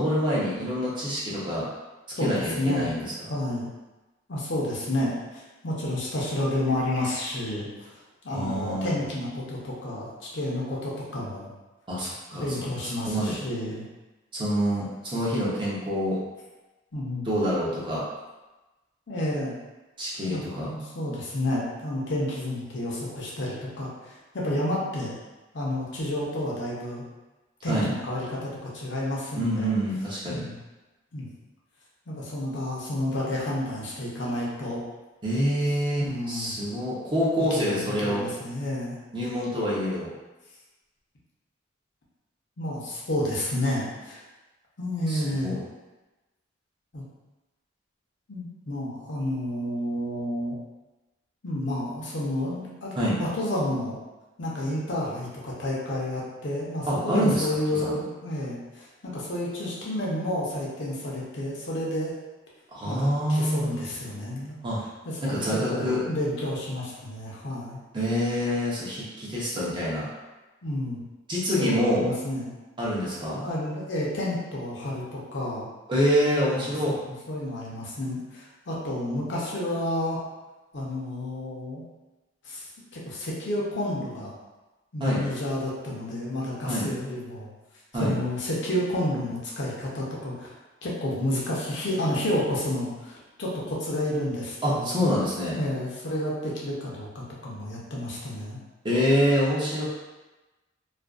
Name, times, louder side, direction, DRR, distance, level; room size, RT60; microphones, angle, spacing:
voice 1, 0.0-1.7 2.2-3.1 8.3-8.9 11.9-12.5 12.8-13.3 14.3-16.2 17.2-18.0 20.0-20.7 27.7-27.9 29.4-30.5 35.2-38.2 39.1-40.1 45.1-45.6 53.0-53.2 56.9-57.4 57.7-57.9 62.7-63.8 64.6-64.8 65.2-66.0 67.9-70.1 71.3-72.1 72.8-73.4 75.9-76.9 85.0-85.2 86.7-86.9 87.9-88.1 94.6-95.6 98.8-99.9, equal, 25° right, -7 dB, 0.6 m, -26 dB
voice 2, 2.2-2.9 3.3-3.7 4.3-7.9 8.2-11.5 12.3-13.9 16.9-17.3 19.1-19.5 20.3-25.2 25.5-27.0 27.6-29.7 30.3-30.5 31.1-31.3 32.1-34.8 36.0-36.5 37.4-39.0 42.6-44.2 44.8-45.6 46.9-47.0 48.3-50.6 51.4-54.0 54.4-62.1 62.8-64.6 65.0-67.8 70.6-71.0 71.6-72.6 73.3-75.7 76.4-80.2 80.7-81.8 82.4-82.6 82.9-84.3 84.9-87.5 88.0-90.5 90.8-94.9 95.5-98.6, left 1 dB, 60° left, -5 dB, 0.6 m, -30 dB
2.4 x 2.2 x 2.3 m, 1.1 s
head